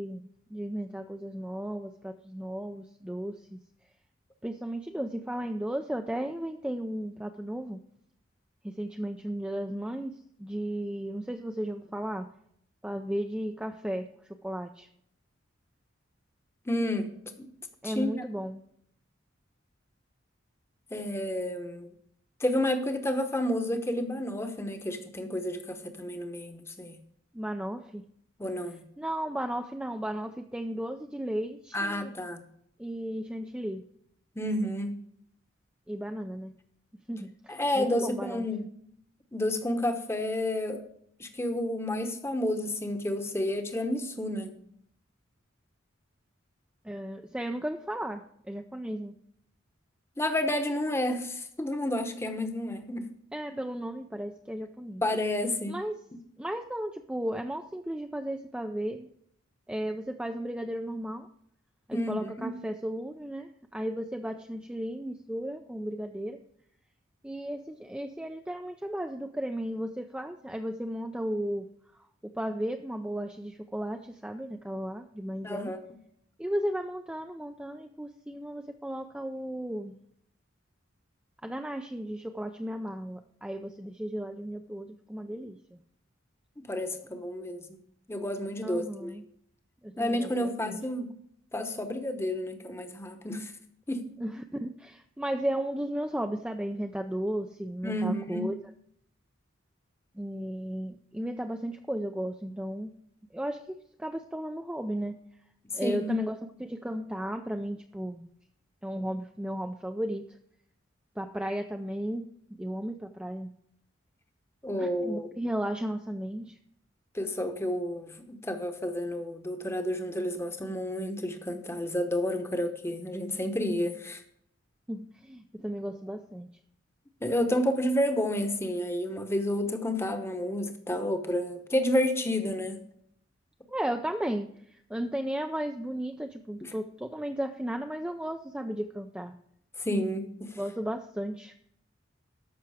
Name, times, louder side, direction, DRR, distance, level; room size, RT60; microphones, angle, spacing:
voice 1, 0.0-3.6 4.4-7.8 8.6-12.3 12.8-14.1 14.4-14.9 17.8-18.6 27.3-28.0 29.0-32.1 32.8-33.8 35.9-36.5 37.1-38.4 46.8-49.1 53.3-55.0 55.7-56.0 56.4-59.1 59.7-61.3 61.9-66.4 67.2-71.7 71.9-75.7 76.4-80.0 81.4-85.8 88.6-89.2 89.8-90.8 94.2-98.5 100.1-102.9 103.3-105.2 105.7-108.3 108.8-110.2 111.2-112.3 112.6-113.5 114.8-116.6 124.9-126.5 133.7-139.3 140.6-141.5, right 1 dB, 5° right, 5 dB, 0.4 m, -35 dB
voice 2, 16.7-17.5 17.8-18.1 20.9-21.9 22.4-27.0 28.4-28.8 31.7-32.4 34.4-34.9 37.5-38.6 39.3-40.8 41.2-44.5 50.2-53.1 55.0-55.7 61.9-62.5 75.4-75.8 86.7-87.8 88.1-89.1 90.0-91.1 91.5-93.5 93.9-94.1 97.8-98.5 105.8-106.2 114.6-115.3 117.1-124.2 127.2-132.8 136.6-136.7 139.8-140.6, left 1 dB, 15° left, 7 dB, 0.9 m, -30 dB
13.5 x 5.9 x 4.8 m, 0.70 s
head